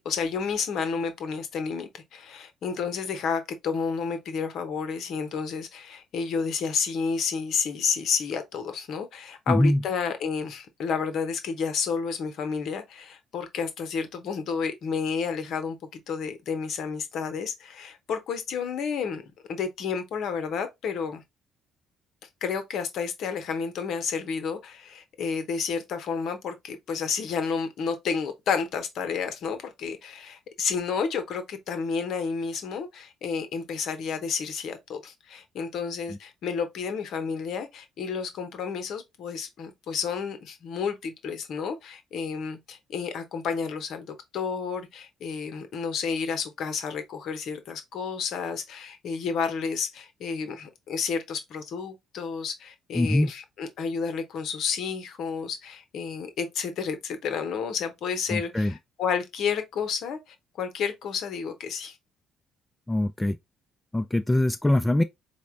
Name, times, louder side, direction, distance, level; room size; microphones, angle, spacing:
voice 1, 0.0-19.2 19.5-21.2 22.4-62.0, left 6 dB, 55° left, 0.8 m, -31 dB
voice 2, 9.5-9.8 52.9-53.3 58.3-58.7 62.9-63.4 63.9-65.0, left 1 dB, 10° left, 0.3 m, -23 dB
4.1 x 2.1 x 3.5 m
figure-of-eight pair, 45°, 0 cm